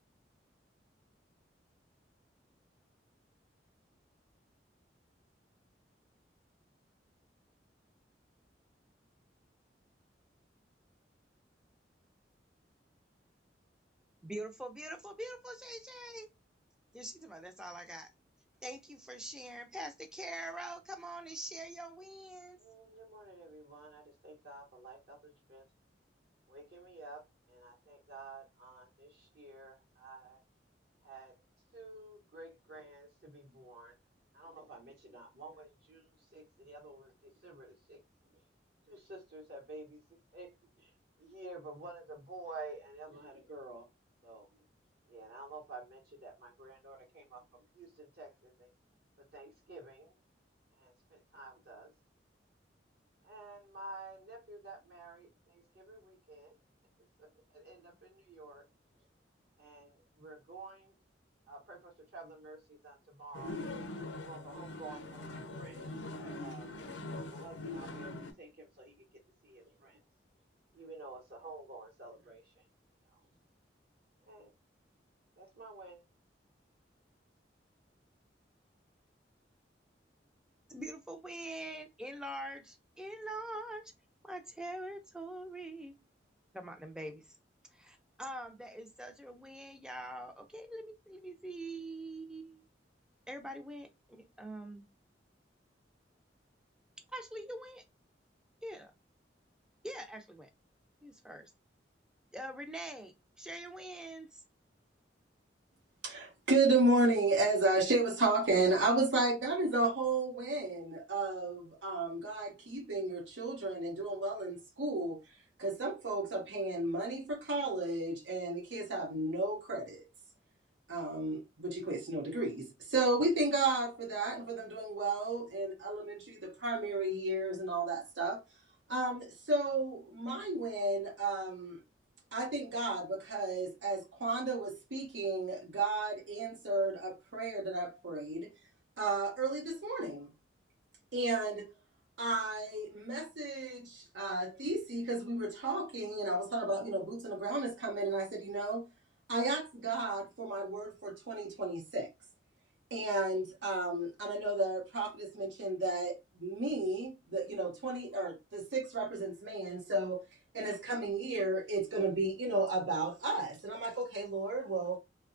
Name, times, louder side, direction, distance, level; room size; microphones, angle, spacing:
voice 1, 14.2-16.3 16.9-18.1 18.6-22.6 80.7-83.9 84.2-86.0 86.5-87.3 87.7-92.6 93.3-94.8 97.1-97.8 98.6-98.9 99.8-100.5 101.0-101.5 102.3-104.4, right 1 dB, 5° right, 0.4 m, -44 dB
voice 2, 22.6-25.7 26.5-30.4 31.0-31.4 31.7-33.9 34.3-38.0 38.9-40.0 40.3-40.9 41.2-43.9 44.2-44.5 45.1-48.7 49.2-50.1 50.7-51.9 53.2-56.5 57.2-58.6 59.6-60.9 61.5-63.7 64.2-65.9 66.2-66.7 67.3-68.9 69.4-70.0 70.7-72.7 73.1-73.2 74.2-74.5 75.4-76.0, right 2 dB, 60° right, 0.9 m, -51 dB
sound 1, 63.3-68.3, left 2 dB, 85° left, 0.5 m, -43 dB
voice 3, 106.0-115.2 115.6-120.0 120.9-128.4 128.9-131.8 132.3-138.5 139.0-140.3 141.1-141.7 142.2-148.8 149.3-152.1 152.9-160.2 160.5-165.0, right 2 dB, 90° right, 0.7 m, -33 dB
2.7 x 2.2 x 2.5 m
head